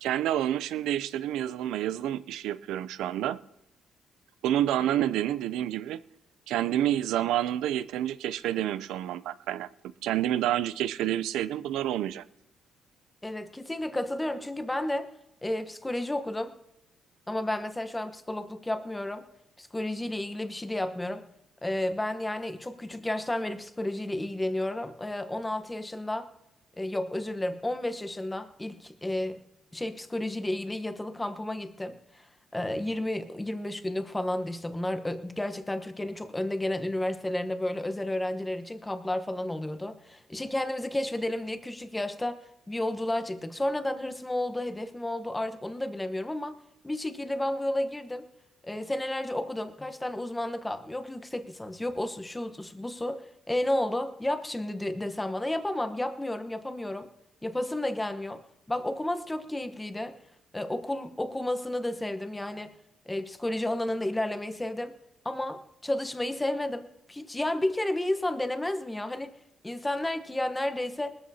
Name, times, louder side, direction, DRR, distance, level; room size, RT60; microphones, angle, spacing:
voice 1, 0.0-3.4 4.4-6.0 6.5-9.7 10.0-12.2, right 12 dB, 90° right, 16 dB, 0.4 m, -28 dB
voice 2, 13.2-15.1 15.4-16.5 17.3-19.3 19.6-21.2 21.6-26.3 26.8-29.4 29.7-32.3 32.5-42.4 42.7-46.5 46.8-48.3 48.6-57.1 57.4-58.4 58.7-60.2 60.5-62.7 63.1-65.0 65.2-69.4 69.6-71.1, left 1 dB, 15° left, 8 dB, 1.1 m, -32 dB
20.0 x 14.0 x 2.8 m, 0.83 s
cardioid pair, 90°, 0 cm